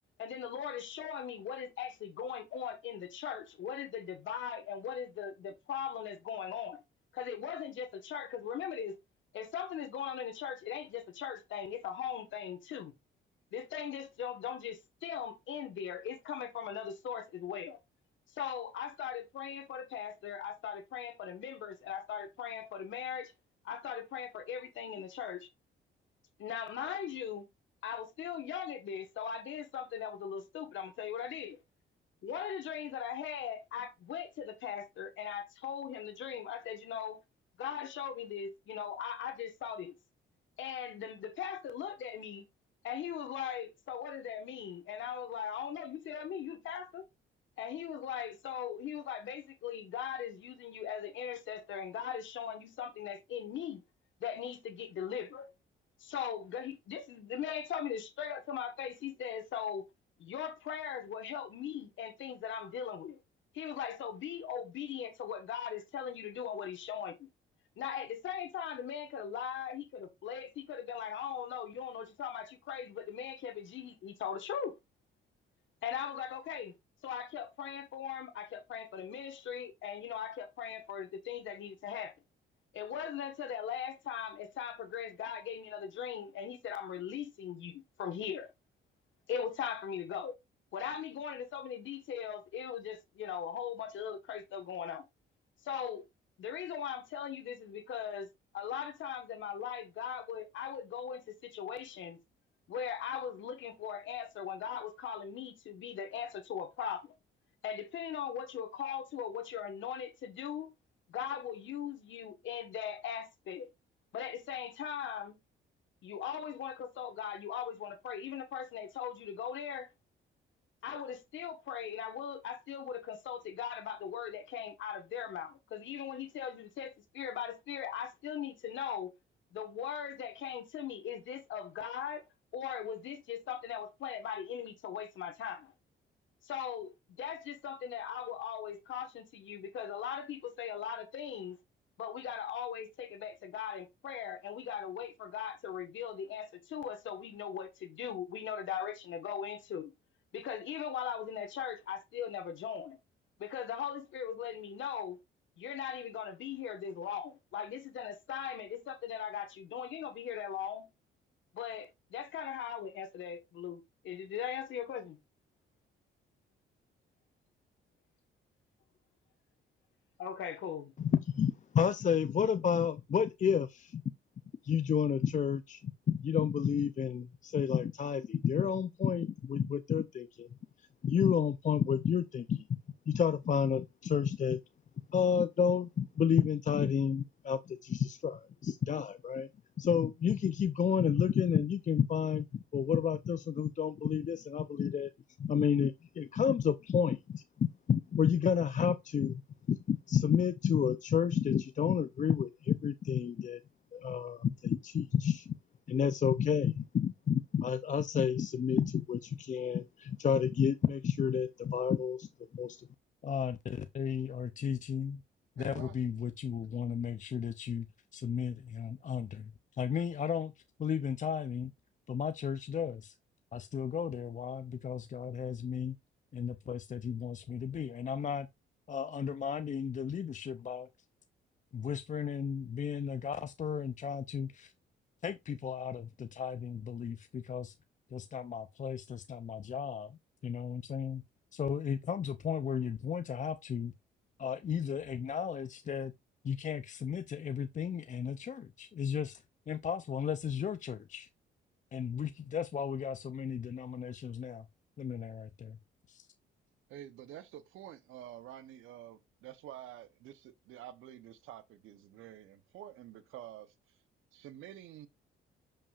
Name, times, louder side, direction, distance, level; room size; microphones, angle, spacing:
voice 1, 0.2-6.8 7.1-9.0 9.3-12.9 13.5-17.8 18.3-23.3 23.6-25.5 26.4-27.4 27.8-31.6 32.2-37.2 37.6-39.9 40.6-42.4 42.8-47.0 47.6-53.8 54.2-55.5 56.0-59.9 60.2-63.2 63.5-67.3 67.8-74.8 75.8-76.7 77.0-82.1 82.7-88.5 89.3-90.3 90.7-95.0 95.6-96.0 96.4-98.3 98.5-102.2 102.7-107.1 107.6-110.7 111.1-113.7 114.1-115.4 116.0-119.9 120.8-129.1 129.5-132.2 132.5-135.7 136.4-141.6 142.0-149.9 150.3-153.0 153.4-155.2 155.6-160.9 161.5-165.2 170.2-170.9, left 8 dB, 75° left, 1.4 m, -39 dB
voice 2, 171.0-174.0 174.6-180.5 181.0-182.7 183.1-184.6 185.1-189.5 189.8-195.1 195.4-199.4 199.7-203.6 203.9-205.5 205.9-212.3 212.5-212.9 213.2-215.2 215.6-217.9 218.1-219.5 219.8-220.5 220.8-221.7 222.1-223.1 223.5-226.0 226.3-228.5 228.9-230.9 231.7-234.7 235.2-237.7 238.1-240.1 240.4-241.2 241.5-243.9 244.4-246.1 246.4-249.4 249.7-251.3 251.9-254.6 255.0-255.8 256.1-256.3, left 8 dB, 40° left, 0.5 m, -32 dB
voice 3, 215.6-216.1 256.9-263.7 264.3-265.1, right 12 dB, 85° right, 0.9 m, -49 dB
7.1 x 5.4 x 2.4 m
cardioid pair, 90°, 20 cm